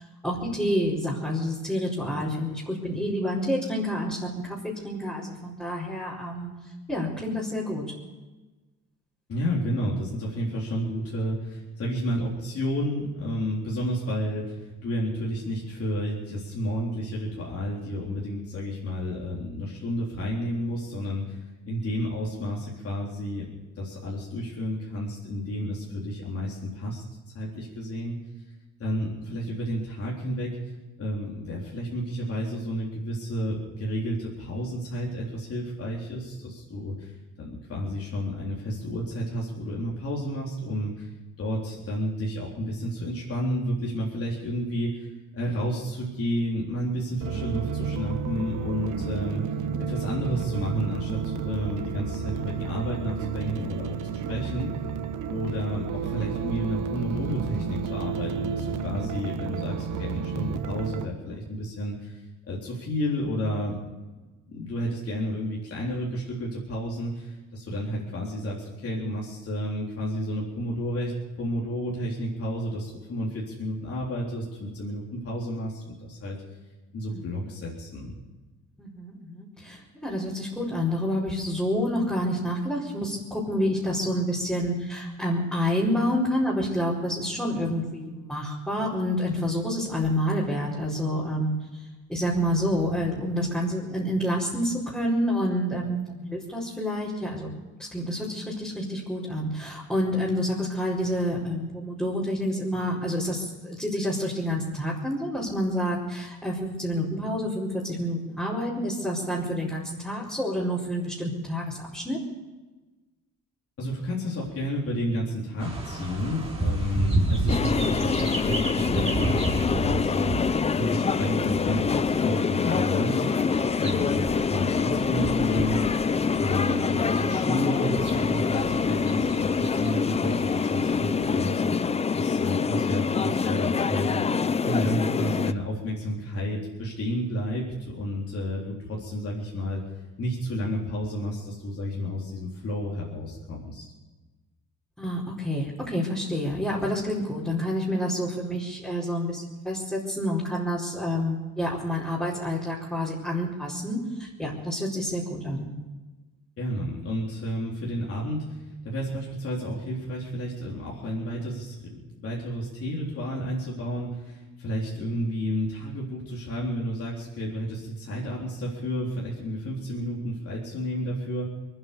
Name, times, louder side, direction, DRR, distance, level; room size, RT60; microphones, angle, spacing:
voice 1, 0.2-4.6 4.8-6.5 6.9-7.8 77.1-77.5 78.8-91.5 92.1-97.5 97.9-112.2 145.0-155.7, equal, 5° left, -8 dB, 4.6 m, -28 dB
voice 2, 9.3-23.5 23.8-27.0 27.3-28.2 28.8-30.7 31.0-41.1 41.4-49.5 49.8-54.7 55.3-62.2 62.5-63.8 64.4-71.1 71.4-76.4 76.9-78.2 113.8-126.1 126.3-134.2 134.6-139.8 140.2-143.9 156.6-158.6 158.8-171.5, equal, 50° left, -5 dB, 3.8 m, -31 dB
sound 1, 47.2-61.0, right 7 dB, 75° right, 1.2 m, -31 dB
sound 2, 115.6-131.4, right 2 dB, 20° right, 3.7 m, -32 dB
sound 3, 117.5-135.5, left 5 dB, 20° left, 0.4 m, -25 dB
23.0 x 9.0 x 6.9 m, 1.2 s
cardioid pair, 90°, 30 cm